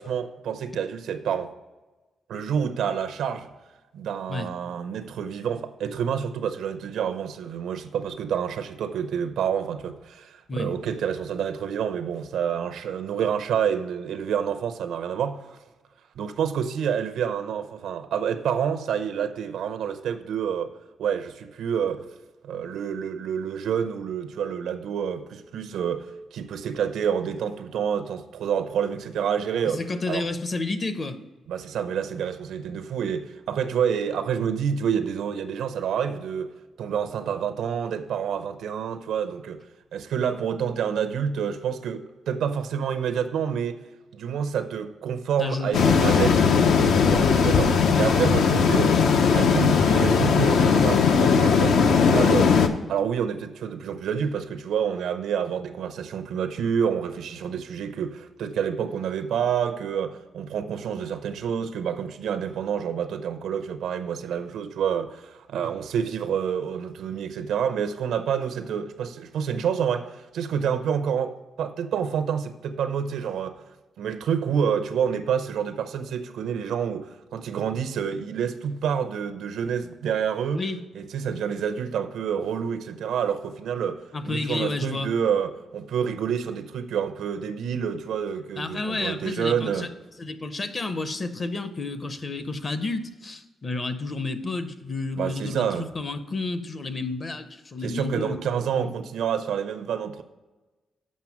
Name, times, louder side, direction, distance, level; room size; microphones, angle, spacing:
voice 1, 0.0-1.5 2.3-3.5 3.9-15.6 16.2-20.7 21.0-22.0 22.4-29.8 30.1-30.3 31.5-39.6 39.9-43.8 44.1-49.0 49.3-52.5 52.9-73.6 74.0-80.6 80.9-89.9 95.2-95.9 97.8-100.2, right 7 dB, 90° right, 0.6 m, -28 dB
voice 2, 29.6-31.2 45.4-45.9 80.5-80.8 84.1-85.1 88.6-89.9 90.2-98.5 98.7-98.9, left 3 dB, 30° left, 0.6 m, -31 dB
Wind Through Trees, 45.7-52.7, left 6 dB, 75° left, 0.6 m, -19 dB
7.4 x 5.6 x 5.9 m
cardioid pair, 135°, 0 cm